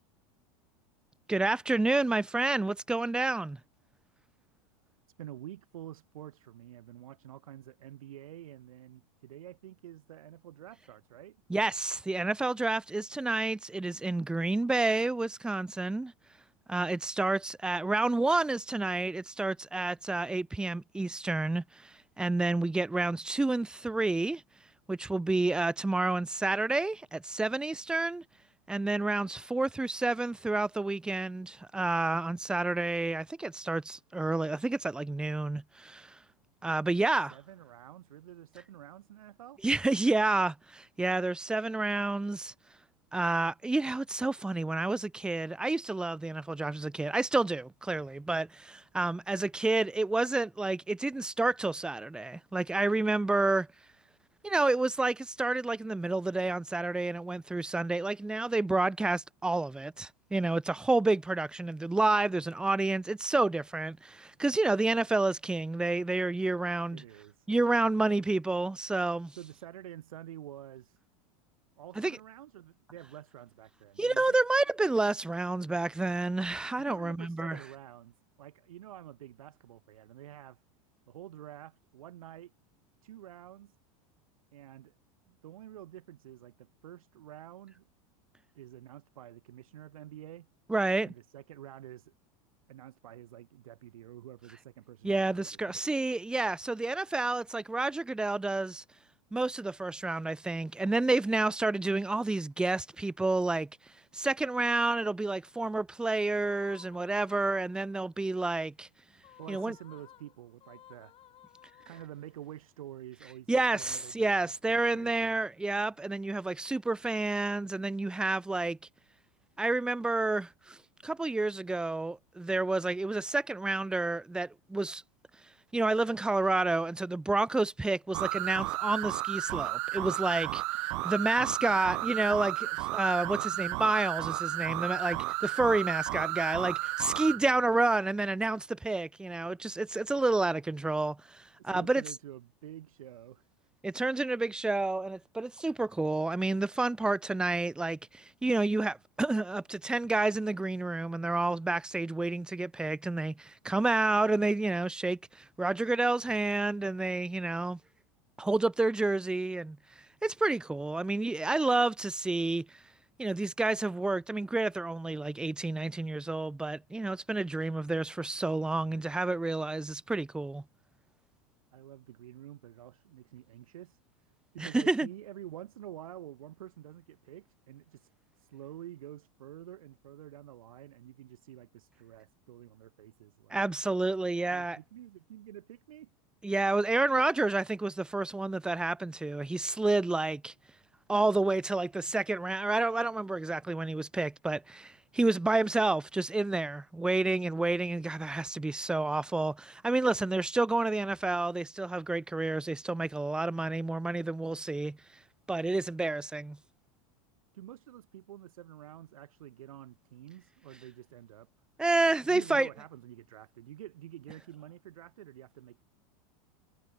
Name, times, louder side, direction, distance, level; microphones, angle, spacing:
voice 1, 1.3-3.6 11.5-16.1 16.7-24.4 24.9-28.2 28.7-36.2 36.6-37.4 39.6-42.5 43.1-53.7 54.4-67.0 67.5-69.4 72.0-72.2 74.0-77.6 90.7-91.1 95.0-98.8 99.3-103.7 104.1-108.9 109.5-109.8 113.5-118.8 119.6-120.8 121.0-125.0 125.7-142.0 143.8-157.8 158.4-159.8 160.2-162.7 163.2-170.6 174.6-175.1 183.5-184.8 186.4-190.5 191.1-205.0 205.5-206.6 211.8-212.7, right 2 dB, 5° right, 0.4 m, -29 dB
voice 2, 5.2-11.4 37.3-39.6 66.9-67.5 69.3-71.0 71.8-74.4 76.8-80.6 81.1-82.5 83.0-83.7 84.5-84.9 85.3-87.9 88.5-90.5 91.0-92.1 92.7-95.6 109.4-111.1 111.8-115.4 131.5-132.1 133.4-133.6 141.6-143.4 171.7-174.0 174.5-183.6 184.5-186.1 207.5-211.5 212.3-215.8, right 12 dB, 90° right, 1.5 m, -48 dB
sound 1, 106.4-108.1 109.2-112.6, left 11 dB, 35° left, 1.6 m, -57 dB
sound 2, 128.1-137.4, right 24 dB, 65° right, 0.5 m, -33 dB
supercardioid pair, 120°, 17 cm